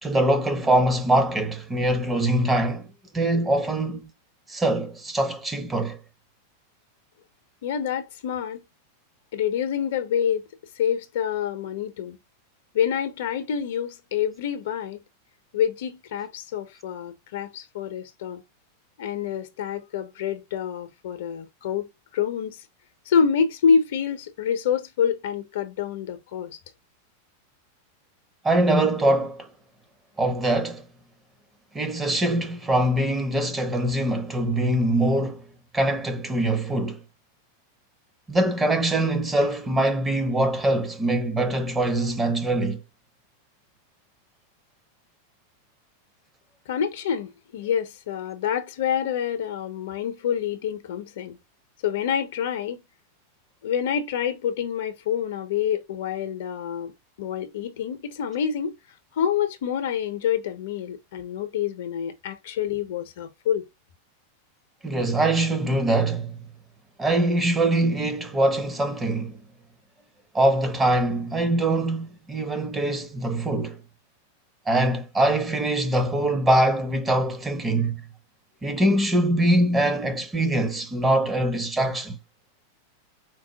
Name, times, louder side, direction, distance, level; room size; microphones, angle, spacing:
voice 1, 0.0-2.9 3.1-4.1 4.5-6.0 28.4-29.5 30.2-30.8 31.7-35.4 35.7-37.0 38.3-42.8 64.8-66.4 67.0-69.4 70.3-73.8 74.7-78.0 78.6-82.2, right 1 dB, 15° right, 0.8 m, -23 dB
voice 2, 7.6-8.6 9.3-10.5 10.7-12.2 12.7-15.0 15.5-18.4 19.0-22.6 23.1-26.6 46.7-51.4 51.8-52.8 53.6-58.7 59.2-63.7, left 7 dB, 55° left, 0.7 m, -27 dB
4.5 x 2.1 x 2.9 m
figure-of-eight pair, 90°, 0 cm